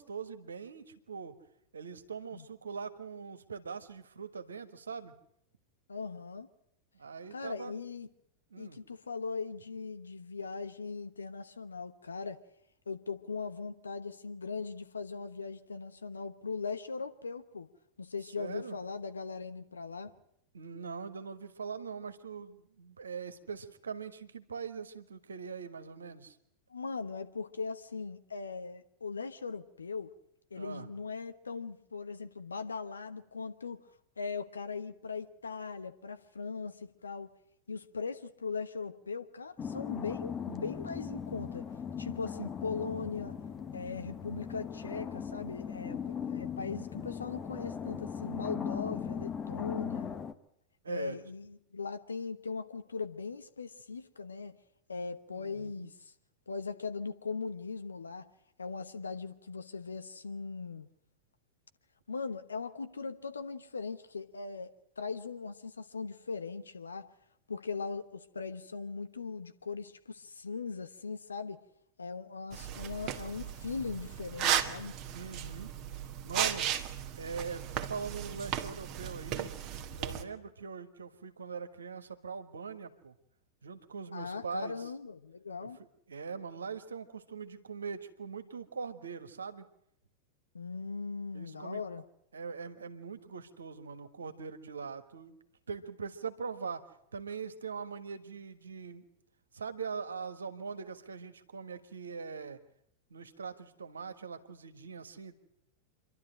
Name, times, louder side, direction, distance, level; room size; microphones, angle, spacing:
voice 1, 0.0-1.4 1.7-5.2 6.9-7.7 8.5-8.8 18.4-18.8 20.5-26.4 30.5-30.9 50.8-51.2 55.3-55.9 75.1-75.7 76.2-76.7 77.2-79.5 80.0-83.1 83.6-84.9 85.6-85.7 86.1-89.6 91.3-91.8 92.3-95.4 95.7-96.9 97.1-99.1 99.5-102.6 103.1-105.4, right 5 dB, 70° right, 1.4 m, -42 dB
voice 2, 5.9-6.5 7.3-8.1 8.6-12.4 12.9-17.7 18.0-20.1 26.7-30.1 30.5-33.8 34.2-37.3 37.7-41.7 42.0-43.4 43.7-50.2 50.9-54.5 54.9-56.1 56.5-58.3 58.6-60.9 62.1-64.7 65.0-67.1 67.5-71.6 72.0-74.9 84.1-85.8 90.5-92.0, left 4 dB, 75° left, 1.1 m, -39 dB
sound 1, 39.6-50.3, left 7 dB, 20° left, 1.1 m, -39 dB
sound 2, 72.5-80.2, right 9 dB, 35° right, 1.5 m, -36 dB
26.5 x 12.0 x 9.0 m
figure-of-eight pair, 90°, 0 cm